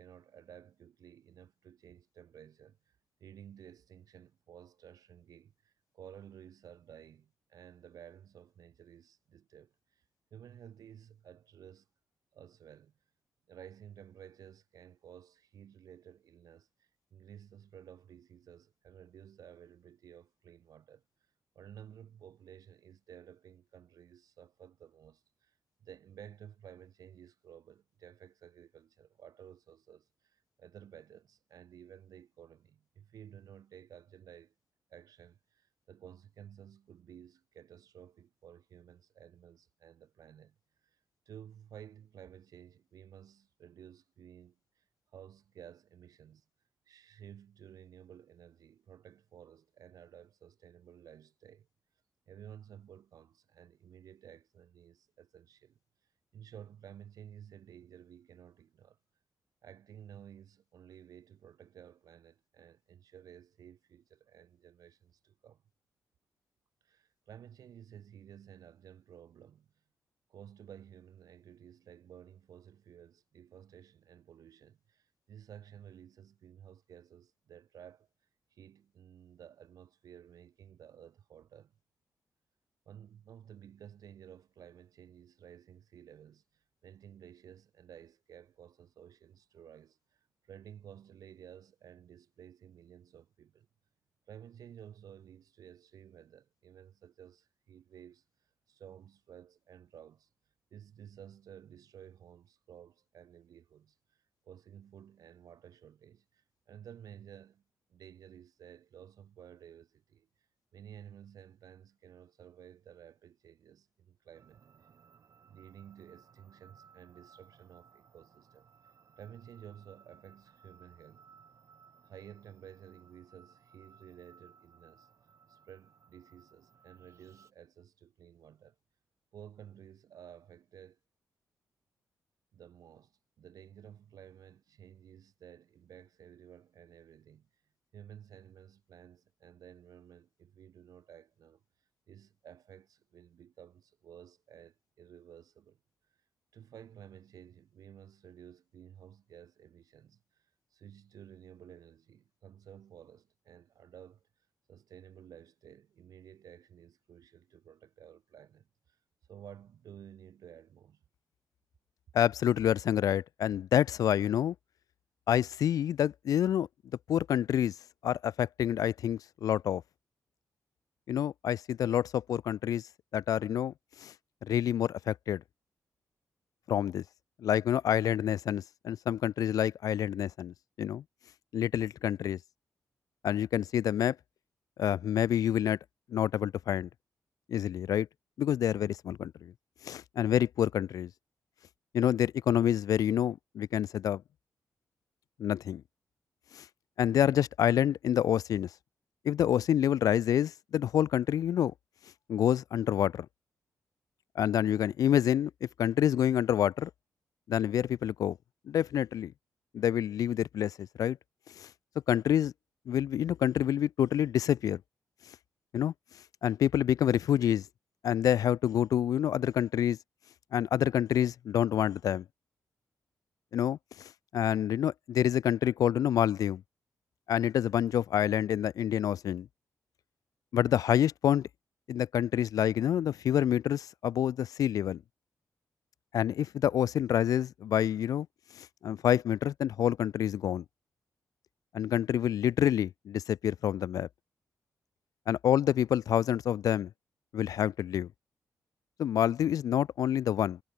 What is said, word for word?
cannot adapt quickly enough to change temperature, leading to extinction, forests are shrinking, coral reefs are dying, and the balance of nature is disturbed. Human health is at risk as well. Rising temperatures can cause heat related illness, increase the spread of diseases, and reduce the availability of clean water. Vulnerable population is developing countries suffer the most. The impact of climate change is global. It affects agriculture, water resources, weather patterns, and even the economy. If we do not take urgent ac- action, the consequences could be catastrophic for humans, animals, and the planet. To fight climate change, we must reduce greenhouse gas emissions, shift to renewable energy, protect forests, and adopt sustainable lifestyle. Everyone's effort counts, and immediate action is essential. In short, climate change is a danger we cannot ignore. Acting now is only way to protect our planet and ensure a safe future and generations to come. Climate change is a serious and urgent problem caused by human activities like burning fossil fuels, deforestation, and pollution. This action releases greenhouse gases that trap heat in the atmosphere, making the earth hotter. One of the biggest dangers of climate change is rising sea levels. Melting glaciers and ice cap causes oceans to rise, flooding coastal areas and displacing millions of people. Climate change also leads to extreme weather, events such as heat waves, storms, floods, and droughts. This disaster destroy homes, crops, and livelihoods, causing food and water shortage. Another major danger is that loss of biodiversity. Many animals and plants cannot survive the rapid changes in climate, leading to extinctions and disruption of ecosystem. Climate change also affects human health. Higher temperature increases heat-related illness, spread diseases, and reduce access to clean water. Poor countries are affected the most. The danger of climate change is that it impacts everyone and everything. Humans, animals, plants, and the environment. If we do not act now, these effects will become worse and irreversible. To fight climate change, we must reduce greenhouse gas emissions, switch to renewable energy, conserve forests, and adopt sustainable lifestyle. Immediate action is crucial to protect our planet. So, what do you need to add more? Absolutely, you are saying right, and that's why you know I see that you know the poor countries are affecting. I think lot of you know I see the lots of poor countries that are you know really more affected from this, like you know island nations and some countries like island nations. You know, little little countries, and you can see the map. Uh, maybe you will not not able to find easily, right? Because they are very small countries and very poor countries. You know, their economy is very you know we can say the nothing, and they are just island in the oceans. If the ocean level rises, then whole country you know goes underwater. And then you can imagine if country is going underwater, then where people go? Definitely they will leave their places, right? So countries will be you know country will be totally disappear, you know and people become refugees, and they have to go to you know other countries, and other countries don't want them, you know and you know there is a country called you know Maldives, and it is a bunch of island in the Indian Ocean. But the highest point in the country is like you know the fewer meters above the sea level. And if the ocean rises by you know uh, five meters, then whole country is gone, and country will literally disappear from the map, and all the people, thousands of them, will have to leave. So Maldives is not only the one.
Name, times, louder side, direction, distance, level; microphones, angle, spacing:
voice 1, 0.0-2.9 3.2-10.0 10.3-11.9 12.3-12.9 13.5-21.0 21.5-25.6 25.8-34.5 34.9-40.6 40.8-41.0 41.2-44.8 45.1-46.4 46.9-51.7 52.3-55.8 56.3-59.0 59.6-65.6 66.8-69.7 70.3-78.1 78.5-81.7 82.9-93.7 94.3-98.2 98.7-100.3 100.7-104.2 104.4-107.6 107.9-110.3 110.7-114.6 115.4-118.7 119.2-121.3 122.0-125.1 125.5-128.8 129.3-131.0 132.5-137.5 137.9-141.6 142.1-145.8 146.1-146.2 146.5-154.2 154.7-159.0 159.3-161.0, right 9 dB, 75° right, 6.6 m, -54 dB
sound 1, 114.3-127.5, right 7 dB, 50° right, 3.4 m, -62 dB
voice 2, 162.1-164.5 165.3-166.7 167.1-167.7 168.0-169.8 171.1-173.7 174.0-174.1 174.4-175.4 176.7-177.0 177.4-181.0 181.5-182.4 183.2-184.2 184.8-185.8 186.1-186.9 187.5-188.1 188.4-189.5 189.8-191.1 191.9-194.2 195.4-195.8 196.5-196.7 197.0-198.7 199.2-201.7 202.3-203.3 204.4-206.9 207.5-208.4 208.7-209.3 209.7-211.2 211.6-211.7 212.1-212.5 212.9-214.8 215.7-215.9 216.4-217.6 218.0-220.0 220.5-222.2 223.5-226.6 227.3-229.5 230.5-231.5 231.9-235.0 236.1-238.3 238.5-240.6 241.7-244.1 245.3-246.9 247.3-248.1 249.0-250.6, left 10 dB, 75° left, 0.5 m, -28 dB
wide cardioid pair, 175°, 6 cm